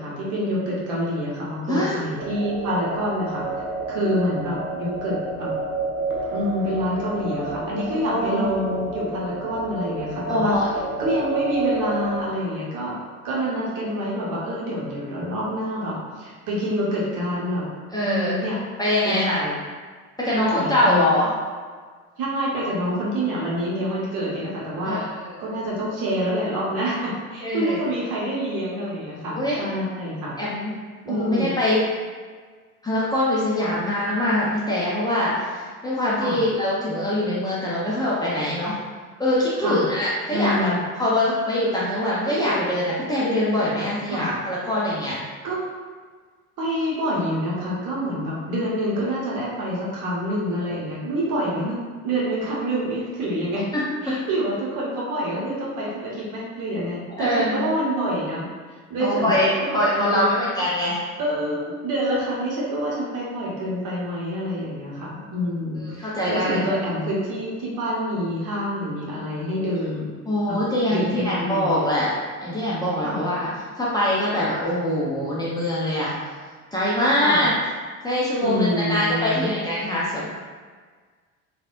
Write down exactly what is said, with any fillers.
ค่ะที่เป็นโยเกิร์ตเกาหลีอะค่ะมาโปรดขายที่พารากอนน่ะค่ะคือเหมือนแบบโยเกิร์ตแบบอืมเป็นร้านเกาหลีอะค่ะอันนี้ก็อยากไปลองอยู่พารากอนอะไรอย่างเงี้ยค่ะแต่ว่าอะฮะก็ยังไม่มีเวลาอะไรอย่างเงี้ยก็ก็นัดๆกันไว้แบบว่าเออเดี๋ยวเดี๋ยวรรอบหน้าแบบไปกินโยเกิร์ตกันแบบเอออืมเนี่ยไปยังไงน่ะไปกับน้องคนเก่าเหรอใช่ไปกับน้องคนที่เนี่ยวันนี้เลี้ยงวันเกิดเนี่ยแหละค่ะแต่เอว่าก็อน่าจะต้องแชร์แล้วแหละรอบหน้า เอ ไม่น่าจะมีอใครได้เลี้ยงอะไรอย่างเงี้ยค่ะอุ้ยใช่ค่ะแอมอือืมไม่ได้ไปพารากอนหรือสยามนานมากอะพี่แต่เพราะว่าด้วยความที่ค่ะเราถึงเราอยู่ในเมืองแต่เราไม่ค่อยออกไปไหนเนาะเออคิดถึค่ะงอ่ะก็อือยากแบบพมอมามาอยู่ต่างจังหวัดมันก็อยากไปเดินอ่ะพี่แต่ไปเดินบ่อยไหมอะสยามค่ะพารากอนอะไรเงี้ยก็ไปบ่อยอยู่นะคะก็เหมือนแบบเดือนหนึ่งก็น่าจะได้ไปสักครั้งหนึ่งอะไรอย่างเงี้ยนี่บ่อยไหมคะเดือนหนึ่งครั้งหนึ่งนี่หรือยังไงหรือว่าทุกคนเขาบ่อยก็คือต้องไปทุกอาทิตย์ไหมหรือยังไงแต่ใช้คำเออว่ามันบ่อยนะโดยส่วนเอาบ่อยมากก็แบบเออ บ่อยกว่าเราไม่เหมือนกันไงเออเดือนละครั้งนี่ฉันก็ว่าฉันไปบ่อยเกินไปไหมอะไรอย่างเงี้ยค่ะอืมอืมเข้าใจโดยได้ส่วนตัวแอมคือที่ที่บ้านมีห้างหรือมีอะไรให้เดินโอ้แบบก็อย่างที่แอมเล็กๆน้อยบอกแหละอย่างที่แอมบอกแหละเพราะว่าๆค่ะถ้าไปก็แบบโอ้โหในเมืองเลยอะไกลมาค่ะกแค่ชั่วโมอืงหนึ่งนานๆก็ไปที่ไหนมกันคะส่วน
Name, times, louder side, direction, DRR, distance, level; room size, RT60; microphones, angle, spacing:
voice 1, 0.0-3.4 3.9-5.5 6.3-10.6 11.0-13.0 13.2-17.6 18.0-18.6 19.0-19.5 20.3-21.2 22.2-25.1 25.4-30.3 31.0-31.5 36.2-36.4 39.6-39.8 40.3-40.8 44.1-44.3 45.4-45.6 46.6-53.7 54.0-58.4 58.9-60.3 61.2-70.1 70.5-70.6 70.9-71.9 73.0-73.2 77.2-77.5 78.4-79.5, equal, 50° right, -6 dB, 1.1 m, -27 dB
sound 1, 2.2-12.2, right 2 dB, 85° right, 0.6 m, -30 dB
voice 2, 8.1-8.5 10.3-10.6 17.9-18.3 18.8-19.4 20.2-21.3 24.8-25.3 27.4-27.8 29.4-29.7 30.4-30.7 31.1-31.8 32.8-35.6 35.8-38.8 39.2-40.7 41.0-45.2 53.7-54.2 57.1-57.6 59.0-59.5 59.7-61.0 65.8-66.7 70.3-72.1 72.4-73.5 73.8-76.1 76.7-77.5 78.0-80.3, left 1 dB, 10° left, -8 dB, 0.7 m, -23 dB
3.2 x 2.4 x 2.5 m, 1.5 s
figure-of-eight pair, 65°, 42 cm